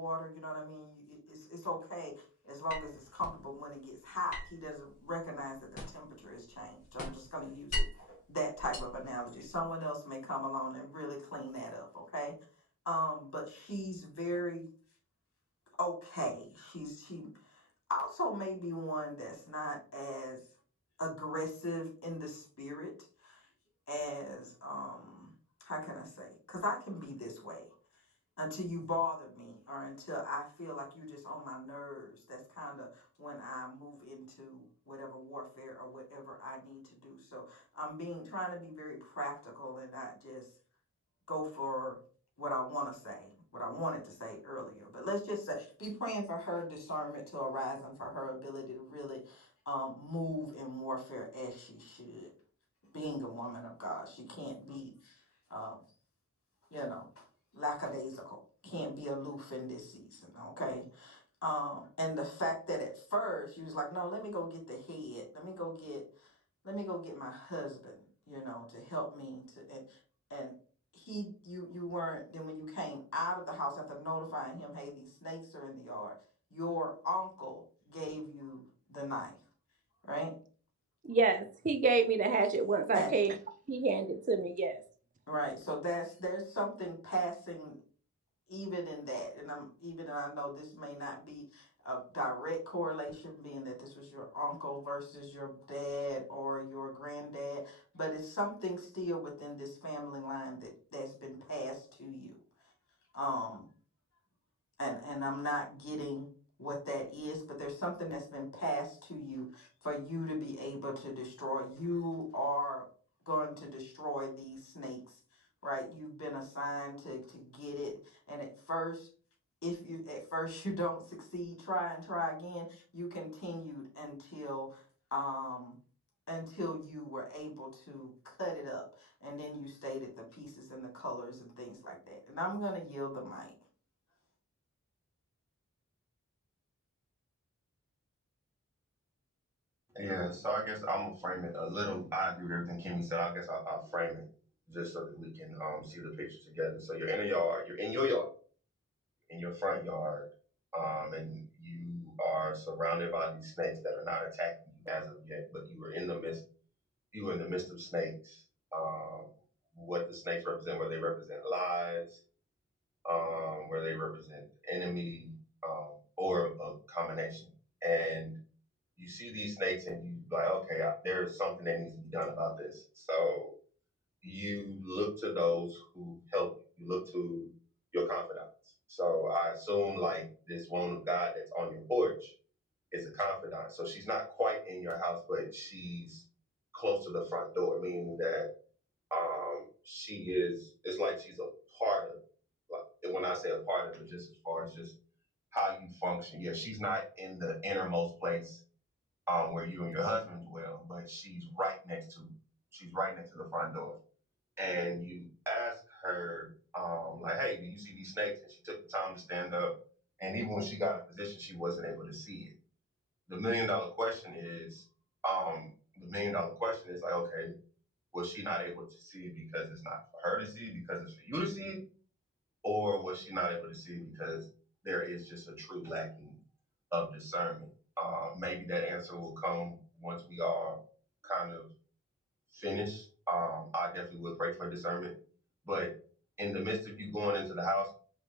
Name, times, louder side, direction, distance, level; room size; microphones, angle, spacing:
voice 1, 0.0-12.3 12.9-14.7 15.8-17.6 17.9-20.4 21.0-22.9 23.2-23.4 23.9-25.3 25.6-27.7 28.4-40.5 41.3-42.0 42.4-52.3 52.9-55.2 55.5-55.8 56.7-57.2 57.5-66.0 66.6-68.0 68.3-70.0 70.3-70.5 70.9-76.2 76.5-78.6 78.9-79.4 80.0-80.3 82.9-83.3 85.3-87.8 88.5-102.4 103.1-103.7 104.8-106.3 106.6-112.9 113.3-115.0 115.6-119.1 119.6-124.8 125.1-125.8 126.3-128.1 128.4-133.5, equal, 85° left, 2.0 m, -39 dB
sound 1, 2.7-3.4 4.3-6.2 6.5-8.1 8.6-9.6, left 1 dB, 35° left, 1.0 m, -39 dB
voice 2, 81.0-83.3 83.7-84.8, right 4 dB, 35° right, 0.5 m, -29 dB
voice 3, 139.9-144.2 144.7-148.3 149.3-150.2 150.7-154.5 154.8-156.4 157.1-158.4 158.7-159.3 159.7-162.2 163.0-165.3 165.6-167.5 167.8-168.4 169.0-173.5 174.2-176.5 176.8-177.5 177.9-178.4 178.9-182.3 182.9-186.2 186.7-188.5 189.1-192.2 192.7-194.9 195.5-198.6 199.3-202.3 202.7-203.9 204.6-209.7 210.2-212.5 213.3-214.8 215.2-215.7 216.0-217.5 218.1-221.8 222.6-224.5 224.8-226.4 226.9-227.7 228.0-230.8 231.2-231.7 232.5-235.1 235.6-235.9 236.4-237.9, equal, 10° right, 1.3 m, -36 dB
5.0 x 3.0 x 2.8 m
head